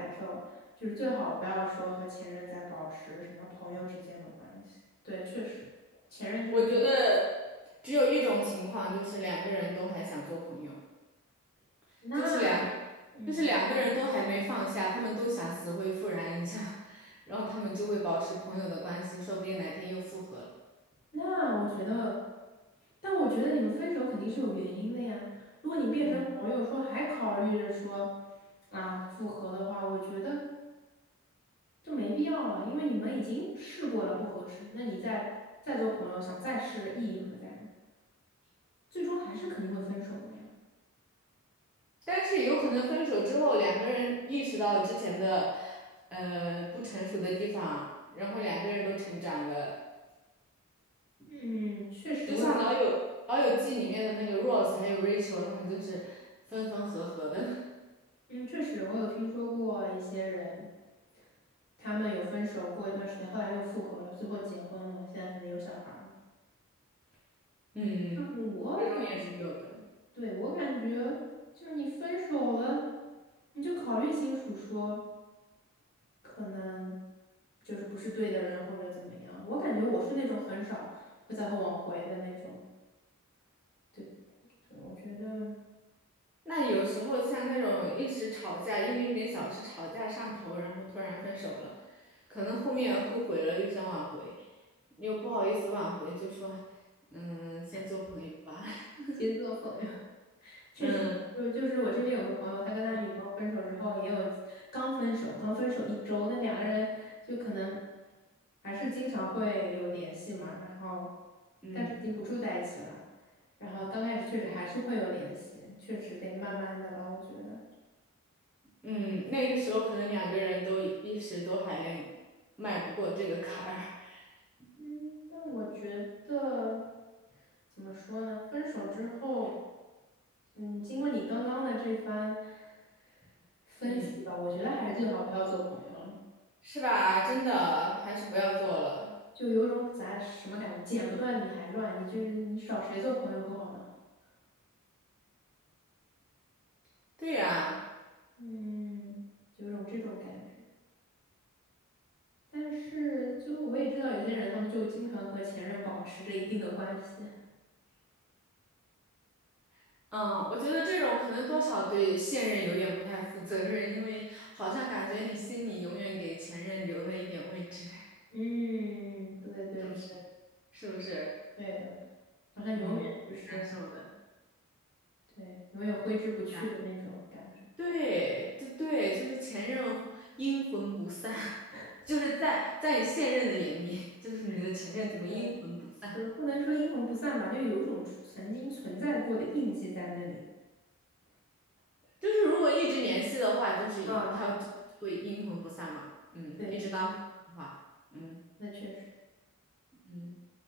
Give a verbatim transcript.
就就是最好不要说和前任在保持什么朋友之间的关系。对，确实，前任我觉得只有一种情况，就是两个人都还想做朋友，就是两就是两个人都还没放下，他们都想死灰复燃一下，然后他们就会保持朋友的关系，说不定哪天又复合了。那我觉得，但我觉得你们分手肯定是有原因的呀。如果你变成朋友说还考虑着说啊复合的话，我觉得就没必要了，因为你们已经试过了不合适，那你再再做朋友想再试意义何在呢？最终还是肯定会分手的呀。但是有可能分手之后，两个人意识到之前的呃不成熟的地方，然后两个人都成长了。嗯，确实。就像老友老友记里面的那个 Ross 还有 Rachel， 他们就是分分合合的。嗯，确实，我有听说过一些人，他们有分手过一段时间，后来又复合了，最后结婚了，现在可能有小孩了。嗯，我这种也是有的。对，我感觉就是你分手了，你就考虑清楚说，可能就是不是对的人或者怎么样。我感觉我是那种很少会再会往回的那种。对，我觉得。那有时候像那种一直吵架，因为一点小事吵架上头，然后突然分手了，可能后面后悔了又想挽回，你又不好意思挽回，就说嗯先做朋友吧。先做朋友。确实，就就是我这边有个朋友，他跟他女朋友分手之后，也有刚分手，刚分手一周，那两个人就可能还是经常会有联系嘛，然后但是已经不住在一起了，然后刚开始确实还是会有联系，确实得慢慢的吧，我觉得。嗯，那个时候可能两个人都一时都还迈不过这个坎儿。嗯，但我觉得怎么说呢？分手之后。嗯，经过你刚刚的这番分析吧，嗯、我觉得还是最好不要做朋友了。是吧？真的，还是不要做了。就有种咱什么感觉，剪不断理还乱，你就是你找谁做朋友不好呢？对呀、啊。嗯，就有种这种感觉。但是，就我也知道有些人，他们就经常和前任保持着一定的关系。嗯，我觉得这种可能多少对现任有点不太负责任，因为好像感觉你心里永远给前任留了一点位置。嗯，对对对，是不是？对的，好像永远就是难受的。对，永远挥之不去的那种感觉。对，对对，就是前任阴魂不散，就是在在你现任的眼里，就是你的前任怎么阴魂不散？不能说阴魂不散吧，就有一种曾经存在过的印记在那里。就是如果一直联系的话，就是他会阴魂不散嘛。嗯，对，一直当的话，嗯，那确实。嗯，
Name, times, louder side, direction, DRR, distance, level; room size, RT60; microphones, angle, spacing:
voice 1, 0.0-4.7 5.0-5.6 6.1-6.6 12.0-12.6 13.1-13.5 21.1-22.3 23.0-28.2 28.7-30.4 31.8-35.3 35.6-37.7 38.9-40.5 51.3-52.5 58.3-60.7 61.8-66.1 68.2-69.4 70.1-71.2 71.6-72.9 73.5-75.0 76.2-77.0 77.6-82.6 83.9-84.1 84.7-85.5 97.7-97.8 99.0-100.0 100.4-101.0 101.3-107.9 108.6-111.1 111.7-113.0 113.6-117.6 124.7-126.9 127.8-129.6 130.5-132.7 133.7-136.2 139.3-143.8 148.4-149.3 149.6-150.5 152.5-157.4 168.3-170.2 171.6-172.0 172.6-173.7 175.3-177.6 181.7-182.1 184.5-184.6 184.9-185.5 186.1-190.4 194.1-194.5 196.6-197.0 198.6-199.0, equal, 45° left, -8 dB, 1.2 m, -35 dB
voice 2, 6.5-7.3 7.8-10.8 12.2-12.7 13.3-20.5 26.0-26.2 42.1-45.8 46.1-47.9 48.1-49.7 52.3-52.9 53.3-57.6 67.7-68.3 68.8-69.8 86.5-91.7 92.3-94.3 95.0-96.7 97.1-99.2 100.8-101.2 102.9-103.1 111.6-112.0 118.8-122.1 122.6-124.2 133.9-134.1 136.6-139.1 147.2-147.8 160.1-168.1 169.8-170.0 170.7-171.3 172.8-173.1 173.5-174.1 176.5-176.6 177.8-181.8 182.1-185.8 186.0-186.1 192.2-194.5 195.0-196.0 196.3-197.1 197.5-197.7 198.1-198.4 200.0-200.3, right 1 dB, 5° right, -8 dB, 0.4 m, -32 dB
3.4 x 2.1 x 2.5 m, 1.2 s
head